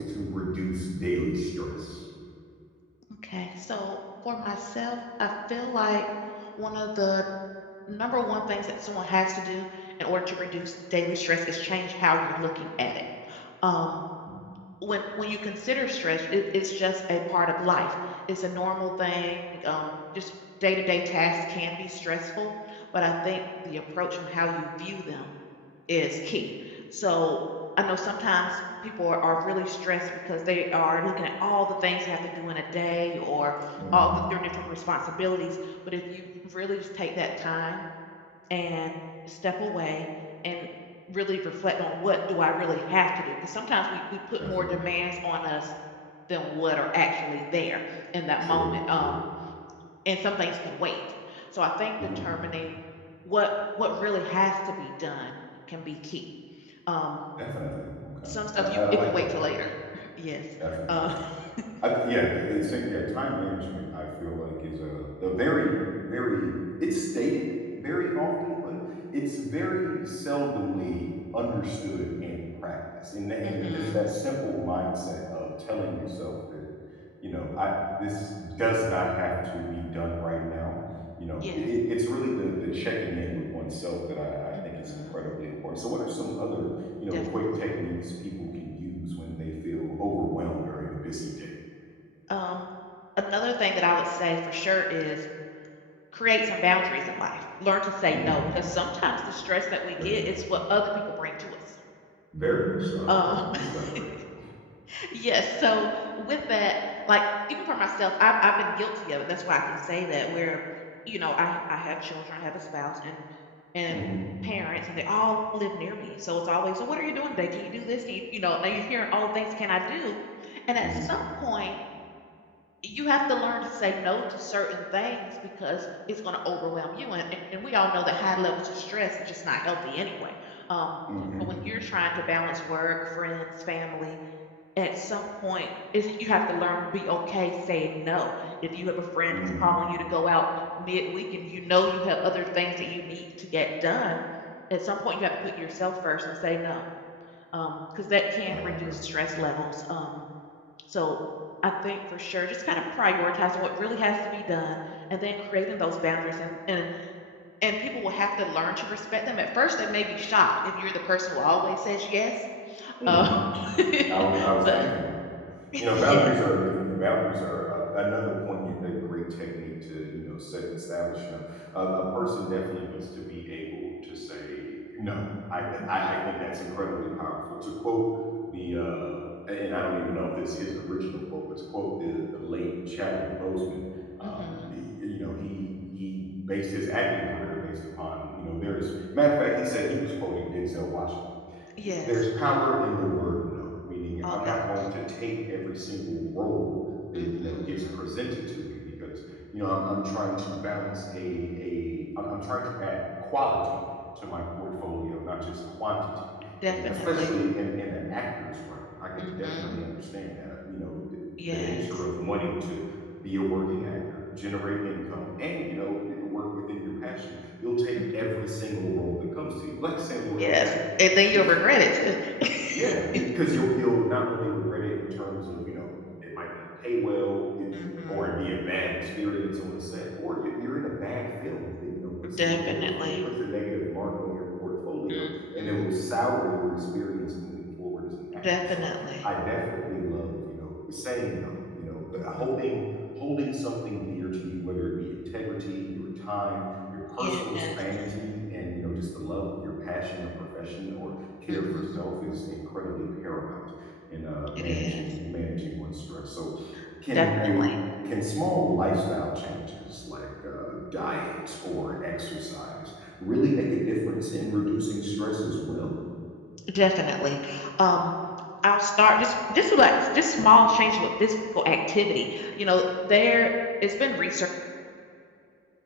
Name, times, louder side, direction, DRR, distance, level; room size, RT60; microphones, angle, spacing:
voice 1, 0.0-2.1 14.2-14.3 33.8-34.2 44.4-44.7 48.5-48.6 49.0-49.1 52.0-52.2 57.4-59.2 60.6-60.9 61.8-65.8 66.0-66.5 66.8-67.4 67.8-76.7 77.2-80.8 81.2-86.7 87.0-91.5 98.1-98.4 100.0-100.4 102.3-104.1 104.4-104.5 113.9-114.2 120.8-121.1 131.1-131.4 139.3-139.6 148.5-149.0 163.0-163.4 164.1-165.0 165.8-178.0 178.5-181.5 181.7-183.8 184.2-191.2 191.9-196.8 197.1-203.8 204.2-206.0 206.7-213.0 213.2-220.7 222.7-227.8 228.1-235.3 235.5-238.9 239.2-242.8 243.2-246.6 246.9-256.7 257.0-257.6 258.0-265.9, equal, 5° right, -6 dB, 1.8 m, -30 dB
voice 2, 3.2-4.0 4.2-6.0 6.4-7.2 7.9-13.0 13.3-14.0 14.8-17.9 18.3-20.3 20.6-23.4 23.6-25.3 25.9-27.4 27.8-33.5 33.9-37.8 38.5-39.0 39.3-40.1 40.4-40.7 41.1-45.7 46.3-47.8 48.1-49.2 50.1-51.0 51.3-52.8 53.3-53.5 53.8-55.3 55.7-56.2 56.9-57.2 58.2-58.6 59.1-60.4 60.9-61.5 73.4-74.0 81.4-81.7 84.5-85.1 87.1-87.2 92.3-92.6 93.2-95.2 96.1-100.9 101.2-101.6 103.1-103.9 104.9-106.7 107.1-110.6 111.1-113.2 113.7-114.0 114.4-120.2 120.4-121.8 122.8-125.3 125.6-125.9 126.2-131.0 131.4-134.2 134.8-135.7 135.9-140.5 140.8-144.2 144.7-146.8 147.5-150.2 150.9-151.2 151.6-154.8 155.1-156.9 157.6-162.3 162.7-164.0 164.4-164.8 165.7-166.3 184.2-184.7 191.8-192.1 194.2-194.6 197.1-197.3 197.7-197.9 206.6-207.3 209.2-209.8 211.4-211.8 220.4-220.7 221.0-222.8 227.7-228.3 232.4-233.2 235.1-235.3 235.6-235.8 238.4-239.3 242.2-242.5 247.2-247.8 251.5-251.8 254.6-255.0 256.7-256.9 257.1-257.8 266.7-268.1 268.6-273.5 273.8-274.5, left 3 dB, 40° left, 5 dB, 0.4 m, -27 dB
8.2 x 4.8 x 5.4 m, 2.4 s
head